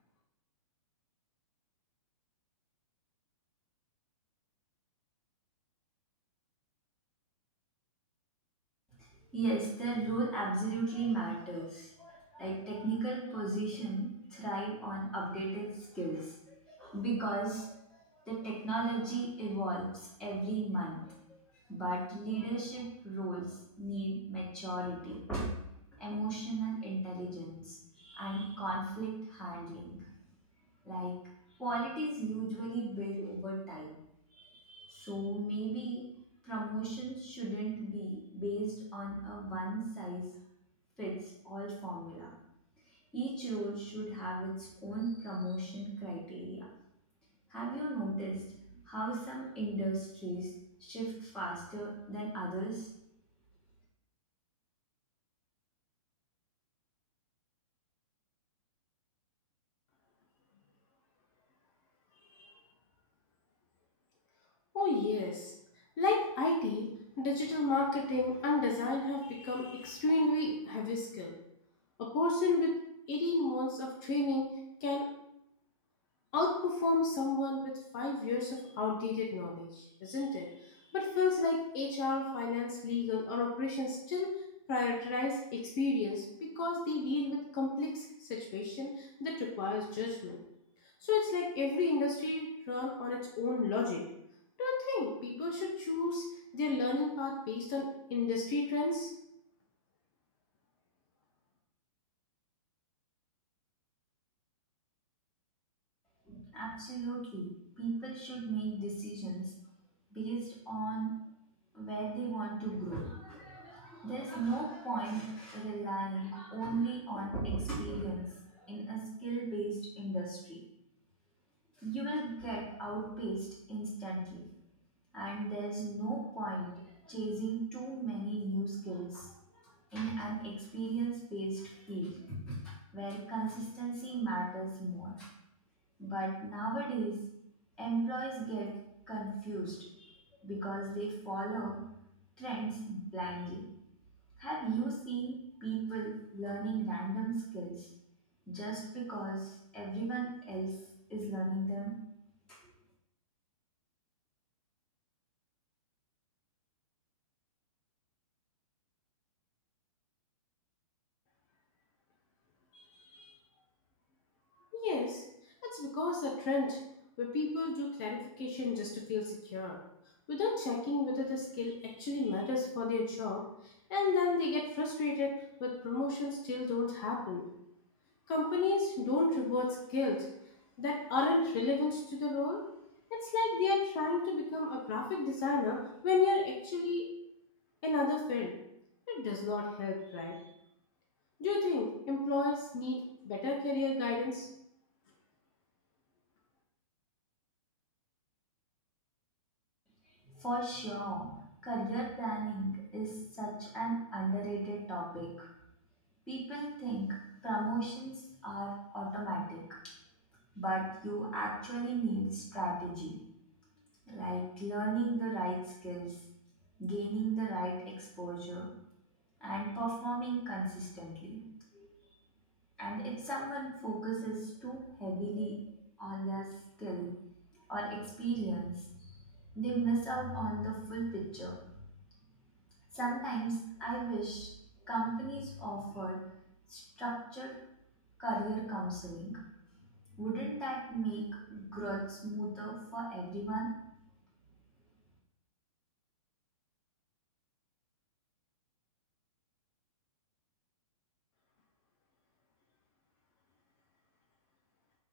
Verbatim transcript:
Yes, their role absolutely matters. Like technical position thrive on updated skills because the technology evolves every month. But leadership roles need maturity, emotional intelligence, and conflict handling. Like qualities usually build over time. So maybe promotions shouldn't be based on a one size fits all formula. Each role should have its own promotion criteria. Have you noticed how some industries shift faster than others? Oh, yes. Like I T, digital marketing and design have become extremely heavy skill. A person with eighteen months of training can outperform someone with five years of outdated knowledge, isn't it? But feels like H R, finance, legal, or operations still prioritize experience because they deal with complex situation that requires judgment. So it's like every industry run on its own logic. Do you think people should choose their learning path based on industry trends? Absolutely. People should make decisions based on where they want to grow. There's no point relying only on experience in a skill based industry. You will get outpaced instantly, and there's no point chasing too many new skills in an experience based field where consistency matters more. But nowadays, employees get confused because they follow trends blindly. Have you seen people learning random skills just because everyone else is learning them? Yes, it's because a trend where people do clarification just to feel secure without checking whether the skill actually matters for their job, and then they get frustrated with promotions still don't happen. Companies don't reward skills that aren't relevant to the role. It's like they are trying to become a graphic designer when you're actually another field. It does not help, right? Do you think employees need better career guidance? For sure, career planning is such an underrated topic. People think promotions are automatic, but you actually need strategy, like learning the right skills, gaining the right exposure, and performing consistently. And if someone focuses too heavily on their skill or experience, they miss out on the full picture. Sometimes I wish companies offered structured career counseling. Wouldn't that make growth smoother for everyone?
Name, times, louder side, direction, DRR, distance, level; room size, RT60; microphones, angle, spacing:
voice 1, 9.3-16.3 16.7-21.1 21.7-25.5 25.9-30.0 30.8-31.1 31.6-34.0 34.3-36.0 36.4-40.3 41.0-42.3 43.1-46.6 47.5-48.4 48.8-50.5 50.8-52.9 106.3-107.5 107.8-109.5 110.1-111.1 111.7-120.6 121.8-124.4 125.1-126.7 127.0-129.3 129.9-135.3 136.0-137.2 137.8-138.7 139.1-140.1 140.4-141.8 142.4-143.6 144.4-147.9 148.5-150.8 151.1-152.0 152.5-152.6 200.3-205.5 206.3-207.1 207.4-209.6 210.5-213.2 214.1-216.2 216.8-218.7 219.4-221.4 221.7-221.9 222.8-225.6 226.0-226.5 226.8-227.1 227.7-229.2 229.5-231.7 232.9-234.5 234.9-236.2 236.7-237.6 238.2-239.4 240.2-243.7, right 2 dB, 5° left, -8 dB, 1.5 m, -36 dB
voice 2, 64.7-65.5 66.0-66.9 67.2-71.3 72.1-72.7 73.1-74.5 74.8-75.1 76.3-84.3 84.7-90.4 91.0-94.0 94.6-96.2 96.5-99.1 162.7-162.8 163.1-163.3 164.7-165.2 165.7-166.8 167.2-169.8 170.3-175.3 175.6-177.5 178.3-180.3 180.8-182.6 183.2-187.1 187.8-188.5 189.1-190.4 191.4-194.5, left 3 dB, 35° left, -1 dB, 0.7 m, -32 dB
4.4 x 2.8 x 3.7 m, 0.79 s
hypercardioid pair, 140°, 18 cm